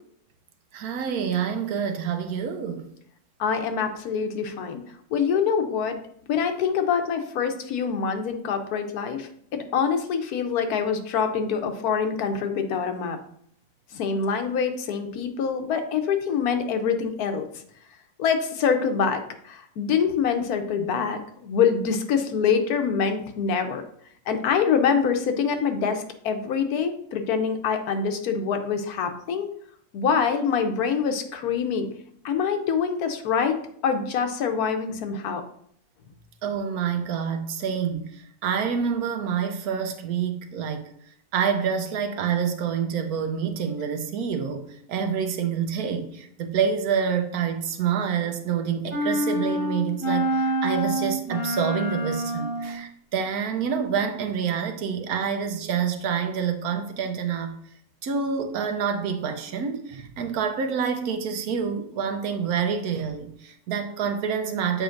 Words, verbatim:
Hi, I'm good. How are you? I am absolutely fine. Well, you know what? When I think about my first few months in corporate life, it honestly feels like I was dropped into a foreign country without a map. Same language, same people, but everything meant everything else. Let's circle back. Didn't mean circle back. Will discuss later meant never. And I remember sitting at my desk every day pretending I understood what was happening while my brain was screaming, am I doing this right or just surviving somehow? Oh my God, same. I remember my first week, like, I dressed like I was going to a board meeting with a C E O every single day. The blazer, tight smiles, nodding aggressively in meetings like I was just absorbing the wisdom. Then, you know, when in reality, I was just trying to look confident enough to uh, not be questioned. And corporate life teaches you one thing very clearly that confidence matters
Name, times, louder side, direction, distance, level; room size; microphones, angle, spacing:
voice 1, 0.7-2.9 36.4-38.1 38.4-40.8 41.3-57.5 58.0-64.8, right 7 dB, 80° right, 1.2 m, -27 dB
voice 2, 3.4-4.8 5.1-6.0 6.3-13.2 13.9-17.4 18.2-23.8 24.3-29.5 29.9-31.9 32.2-33.6 33.8-35.4, left 6 dB, 85° left, 1.2 m, -25 dB
Clarinet - Asharp major, 48.9-52.8, right 1 dB, 25° left, 2.7 m, -27 dB
7.8 x 5.0 x 2.5 m
omnidirectional pair, 1.6 m